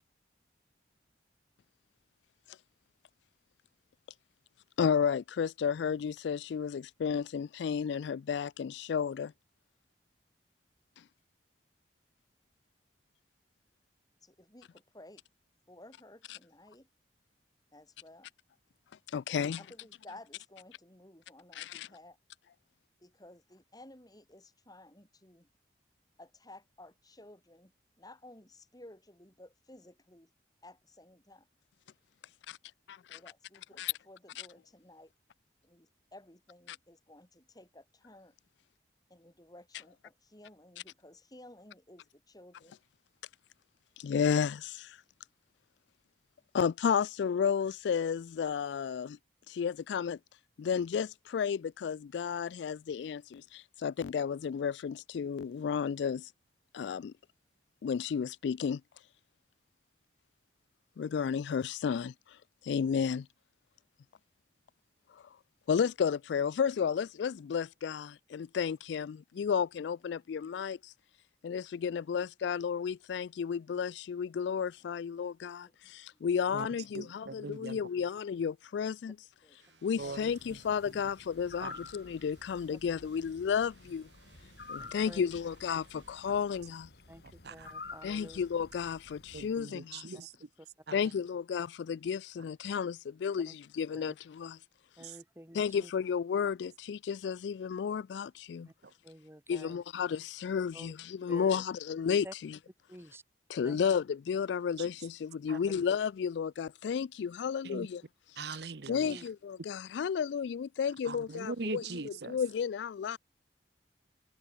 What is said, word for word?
All right, Krista, I heard you said she was experiencing pain in her back and shoulder. So if we could pray for her tonight as well. Okay. I believe God is going to move on our behalf because the enemy is trying to attack our children, not only spiritually, but physically at the same time. So that's we go before the Lord tonight. Everything is going to take a turn in the direction of healing because healing is the children. Yes. Apostle Rose says uh, she has a comment. Then just pray because God has the answers. So I think that was in reference to Rhonda's um, when she was speaking regarding her son. Amen. Well, let's go to prayer. Well, first of all, let's let's bless God and thank him. You all can open up your mics and let's begin to bless God. Lord, we thank you. We bless you. We glorify you, Lord God. We honor you. Hallelujah. We honor your presence. We thank you, Father God, for this opportunity to come together. We love you. And thank you, Lord God, for calling us. Thank you, God. Thank you, Lord God, for choosing us. Thank you, Lord God, for the gifts and the talents, the abilities you've given unto us. Thank you for your word that teaches us even more about you, even more how to serve you, even more how to relate to you, to love, to build our relationship with you. We love you, Lord God. Thank you. Hallelujah. Hallelujah. Thank you, Lord God. Hallelujah. We thank you, Lord God, for what you are doing in our lives.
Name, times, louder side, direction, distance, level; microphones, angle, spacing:
voice 1, 4.8-9.3 19.1-19.6 21.6-21.9 32.5-32.6 32.9-33.2 33.8-33.9 44.0-45.0 46.5-49.2 49.5-50.2 50.6-56.3 56.7-57.1 57.8-58.8 61.0-62.1 62.6-63.3 65.7-70.9 71.4-79.2 79.8-84.1 84.7-86.9 88.0-90.1 90.9-94.6 95.5-98.7 99.5-102.6 103.5-108.0 108.9-113.2, left 7 dB, 75° left, 0.3 m, -32 dB
voice 2, 14.2-15.2 15.7-16.9 17.7-18.3 19.3-22.2 23.0-25.5 26.2-27.7 28.0-30.3 30.6-31.5 33.1-35.1 35.6-38.4 39.1-42.7 69.3-69.4 75.6-75.9 79.4-79.9 90.3-90.4, left 1 dB, 20° left, 4.3 m, -55 dB
voice 3, 76.9-77.8 80.0-80.6 81.6-81.8 84.8-84.9 86.2-86.3 87.4-87.7 89.3-90.5 90.9-91.0 95.0-95.2 98.8-98.9 104.8-104.9 105.5-105.6 107.6-107.9 108.4-109.2 111.0-112.4, right 4 dB, 65° right, 0.8 m, -41 dB
sound 1, 79.6-86.4, right 6 dB, 85° right, 6.3 m, -65 dB
sound 2, 80.0-89.6, left 4 dB, 60° left, 2.7 m, -51 dB
voice 4, 84.8-85.3 87.1-88.4 90.6-90.7 93.5-93.6 93.9-94.2 95.0-95.9 99.0-99.8 100.7-100.9 101.3-101.6 102.2-102.3 102.9-103.2 103.6-103.8 105.5-105.6 109.0-109.2, right 1 dB, 15° right, 2.1 m, -50 dB
head